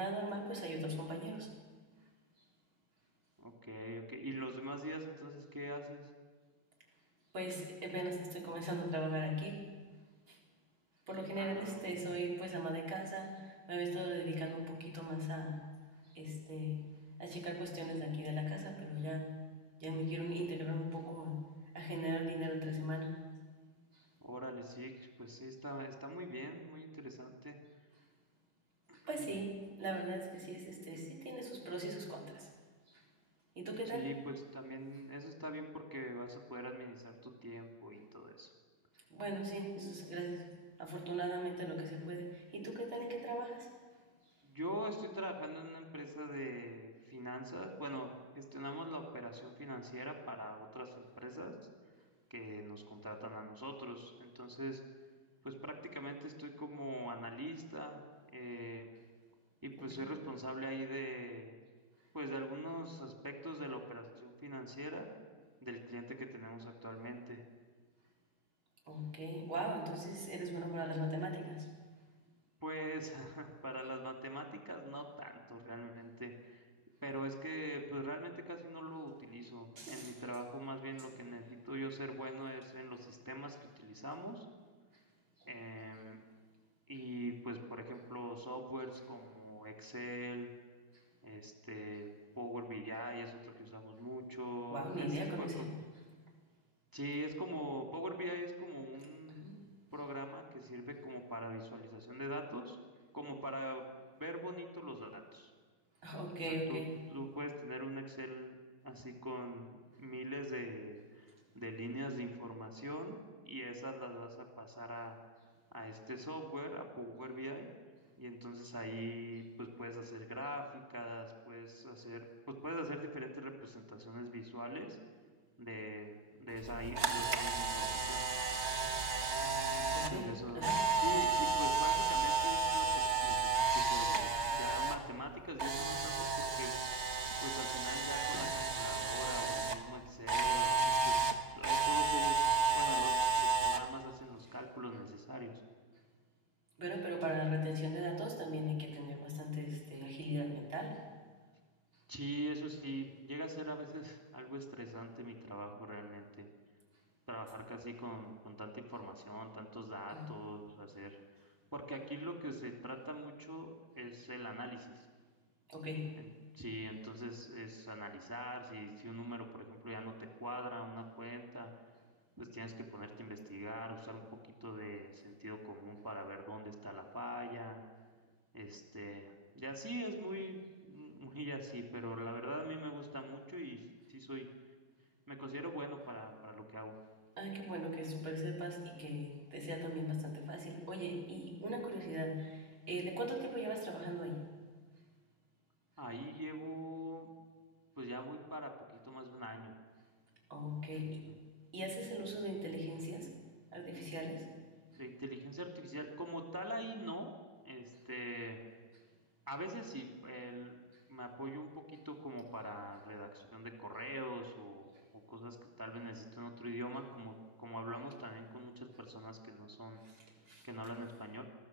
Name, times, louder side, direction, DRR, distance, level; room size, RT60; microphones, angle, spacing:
voice 1, 0.0-1.5 7.3-9.6 10.3-10.4 11.1-15.7 16.1-16.9 17.2-19.3 19.8-21.5 21.7-23.1 29.1-32.5 33.6-34.1 39.1-40.4 40.8-43.7 60.0-60.1 68.9-71.7 79.7-80.1 94.7-95.6 99.3-99.6 106.0-106.9 129.9-130.3 130.5-130.8 146.8-151.0 160.1-160.3 165.7-166.2 187.4-194.4 200.5-201.2 201.7-203.3 203.7-204.5 220.5-220.7, equal, 75° right, 0 dB, 4.9 m, -40 dB
voice 2, 3.4-6.1 11.3-12.1 24.2-27.6 28.9-29.3 33.8-38.5 44.4-51.6 52.3-54.8 55.4-58.9 59.6-61.6 62.1-65.1 65.6-67.4 72.6-76.7 77.0-84.5 85.5-86.2 86.9-90.5 91.2-92.1 92.4-95.8 96.9-99.5 99.9-102.8 103.1-105.5 106.4-106.8 107.1-108.6 108.8-113.2 113.5-115.2 115.7-117.7 118.2-125.0 125.6-128.2 130.1-136.7 137.4-141.2 141.5-145.5 152.1-156.5 157.3-165.1 166.1-166.3 166.5-170.1 170.4-171.7 172.4-174.2 174.6-177.8 178.5-184.5 185.3-186.9 196.0-197.3 198.0-198.7 199.0-199.8 200.9-201.3 205.0-207.3 207.6-208.6 209.5-210.8 211.1-217.3 217.6-220.0 220.6-221.4, equal, 10° right, 2 dB, 2.5 m, -44 dB
Camera, 126.6-135.0 135.3-139.7 140.3-143.8, right 4 dB, 35° right, 1.6 m, -32 dB
25.5 x 19.0 x 7.5 m, 1.5 s
omnidirectional pair, 2.2 m